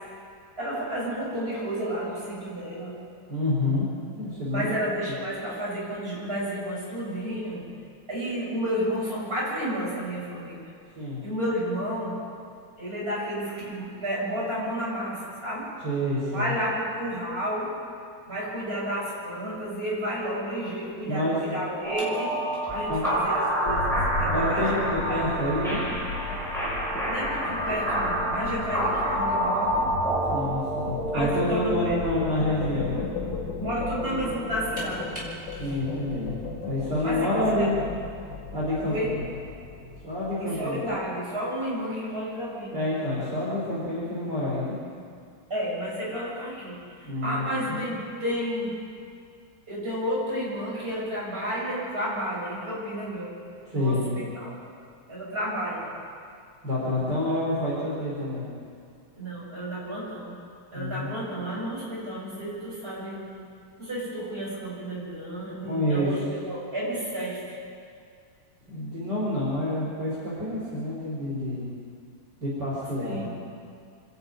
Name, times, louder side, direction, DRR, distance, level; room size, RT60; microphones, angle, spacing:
voice 1, 0.6-3.0 4.5-7.7 8.1-10.7 11.2-12.2 12.8-15.7 16.3-17.7 18.3-25.2 27.1-30.0 31.1-32.0 33.6-35.8 37.0-37.7 38.9-39.2 40.4-42.9 45.5-48.9 49.7-53.4 53.7-54.6 55.1-55.9 59.2-60.3 60.7-63.3 63.8-67.6 73.0-73.3, equal, 25° right, -6 dB, 7.3 m, -31 dB
voice 2, 3.3-3.9 4.2-4.9 10.9-11.2 15.8-16.5 21.1-21.4 22.9-23.1 24.2-25.8 30.3-33.1 35.6-36.4 36.6-37.8 38.5-39.2 40.0-40.8 42.7-44.8 47.0-47.8 53.7-54.0 56.6-58.4 60.7-61.1 65.6-66.1 68.7-71.7 72.4-73.2, left 1 dB, 55° right, -7 dB, 4.8 m, -28 dB
sound 1, 21.8-34.9, right 1 dB, ahead, 6.6 m, -29 dB
sound 2, 23.7-40.9, left 3 dB, 60° left, 3.5 m, -35 dB
26.0 x 11.0 x 9.4 m, 2.3 s
omnidirectional pair, 2.2 m